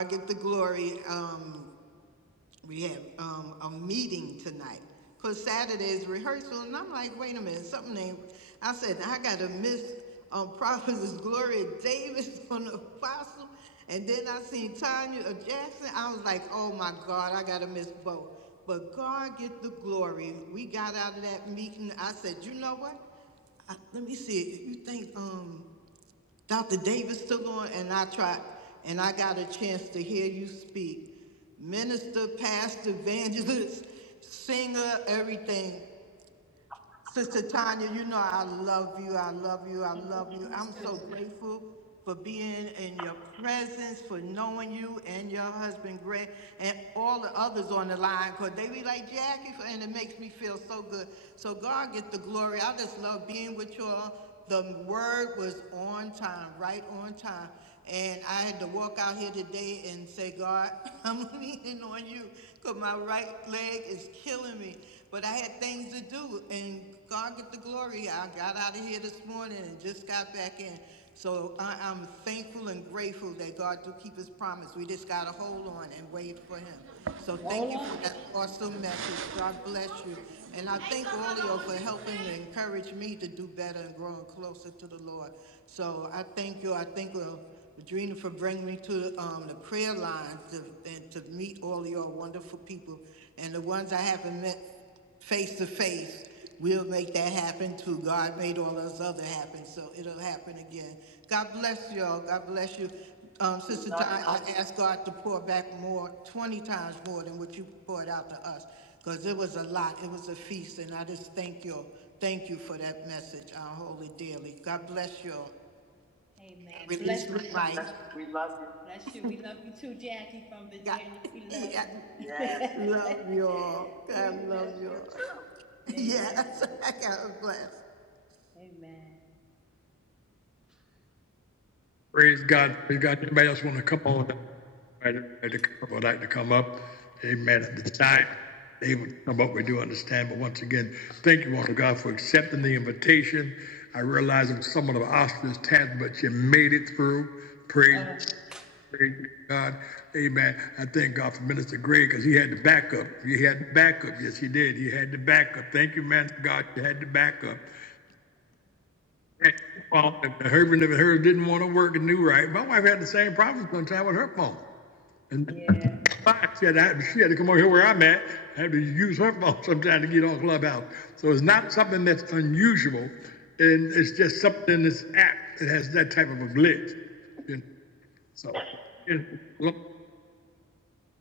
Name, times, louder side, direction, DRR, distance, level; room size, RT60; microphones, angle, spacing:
voice 1, 0.0-1.7 2.6-4.8 5.2-9.9 10.3-18.3 18.7-23.0 23.7-25.6 26.5-28.4 28.8-31.0 31.6-35.8 37.1-41.6 42.1-54.1 54.5-57.5 57.8-76.8 77.2-85.3 85.7-87.4 87.8-94.6 95.2-103.1 103.4-111.9 112.2-115.5 116.7-117.8 119.1-119.4 120.8-121.0 121.5-122.0 122.5-125.2 125.9-127.7, right 4 dB, 85° right, 11 dB, 1.4 m, -33 dB
voice 2, 39.9-41.2 43.0-43.1 77.4-78.1 103.7-104.3 116.4-122.8 123.0-125.5 125.9-126.5 128.5-129.2 132.6-132.7 134.3-134.6 147.9-148.2 148.5-148.7 165.4-166.0 177.4-177.5 178.5-179.2, equal, 5° right, 4 dB, 2.7 m, -40 dB
sound 1, 75.2-82.5, right 6 dB, 65° right, 0.9 m, -41 dB
voice 3, 132.1-134.3 135.0-135.6 135.9-136.7 137.2-138.3 138.8-148.0 149.0-157.8 159.4-159.5 159.9-164.6 165.3-165.8 166.3-173.3 173.6-176.8 177.5-177.6 178.4-178.5 179.1-179.2 179.6-179.7, left 5 dB, 40° left, 16 dB, 0.6 m, -23 dB
28.0 x 27.0 x 7.1 m, 2.3 s
head